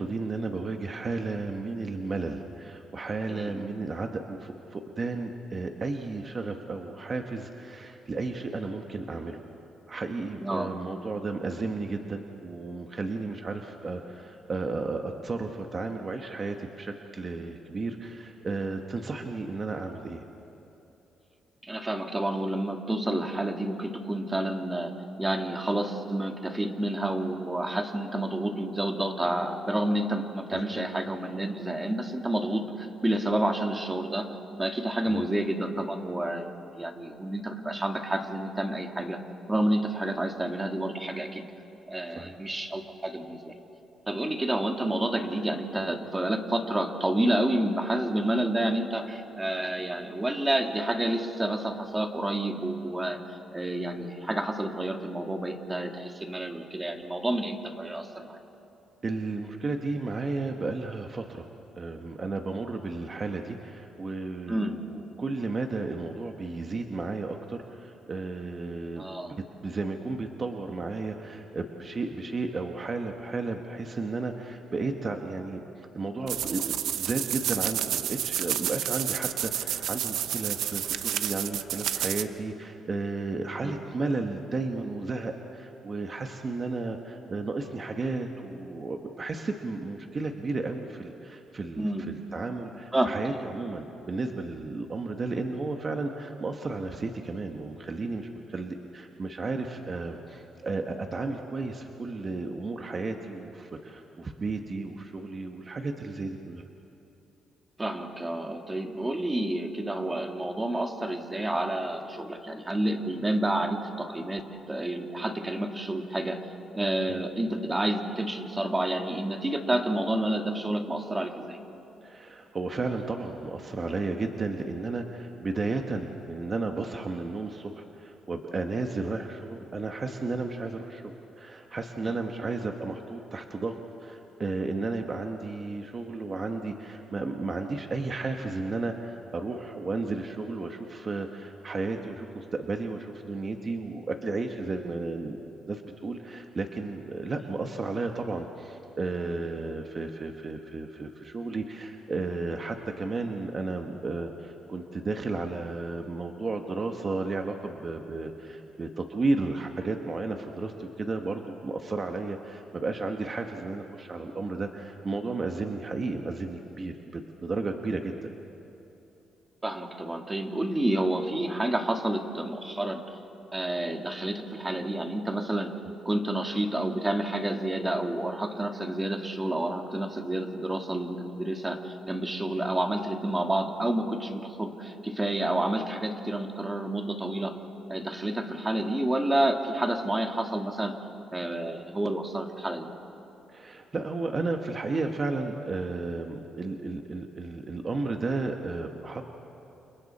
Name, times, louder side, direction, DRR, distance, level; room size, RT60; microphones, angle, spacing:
voice 1, 0.0-9.4 9.9-20.2 30.5-30.8 35.1-35.2 42.1-42.4 59.0-61.5 61.8-69.0 69.3-106.6 117.1-117.2 122.0-145.4 145.7-168.3 193.5-199.2, right 3 dB, 35° right, 4 dB, 1.4 m, -33 dB
voice 2, 3.3-3.6 10.4-10.7 21.6-24.9 25.2-39.2 39.5-41.5 41.9-43.6 44.1-58.4 64.5-64.7 69.0-69.3 83.6-83.7 91.8-92.1 92.9-93.4 107.8-116.4 116.7-121.6 132.0-132.2 169.6-173.2 173.5-175.7 176.1-187.6 187.9-191.0 191.3-192.9, right 1 dB, 15° right, 4 dB, 2.1 m, -29 dB
sound 1, 76.3-82.2, right 11 dB, 80° right, 0.8 m, -30 dB
29.0 x 29.0 x 4.3 m, 2.9 s
cardioid pair, 90°, 0 cm